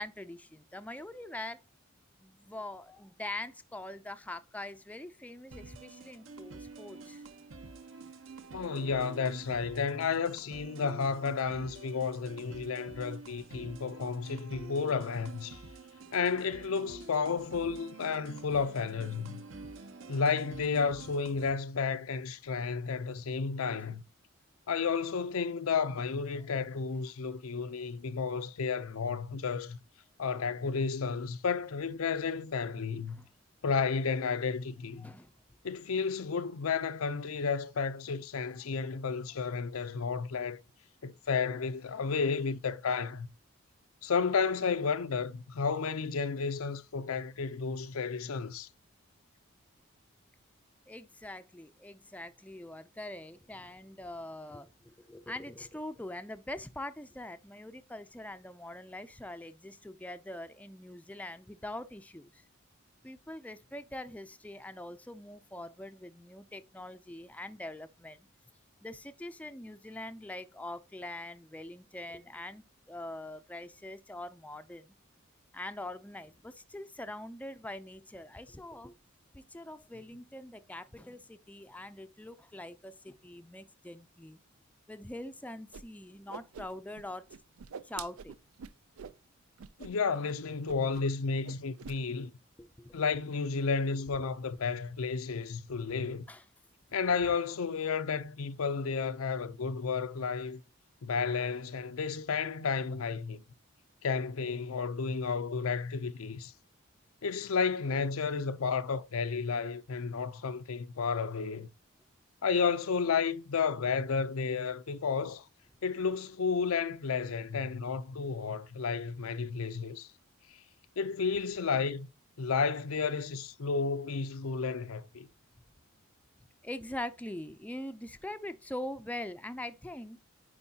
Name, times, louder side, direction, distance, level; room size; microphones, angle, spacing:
voice 1, 0.0-1.6 2.2-7.2 33.1-33.3 35.0-35.3 38.5-38.6 50.9-62.4 63.0-68.3 68.8-74.9 75.5-78.9 79.3-84.4 84.9-87.3 87.8-88.3 92.6-92.9 95.7-96.4 126.6-130.2, left 1 dB, 5° left, 0.4 m, -43 dB
sound 1, 5.5-21.5, right 3 dB, 65° right, 1.0 m, -48 dB
voice 2, 8.5-15.6 16.1-19.4 20.1-24.0 24.7-29.8 30.2-33.2 33.6-35.1 35.6-40.6 41.0-43.3 44.0-48.7 89.8-92.3 92.9-96.2 96.9-100.6 101.0-103.4 104.0-106.5 107.2-111.7 112.4-115.4 115.8-120.1 120.5-120.6 121.0-122.1 122.4-125.3, left 5 dB, 80° left, 0.6 m, -32 dB
Whoosh swoosh swish, 85.7-85.8 86.1-87.0 87.3-89.2 89.6-89.9 90.1-90.3 90.7-91.2 91.4-92.0, right 6 dB, 80° right, 0.4 m, -45 dB
9.8 x 4.6 x 2.8 m
head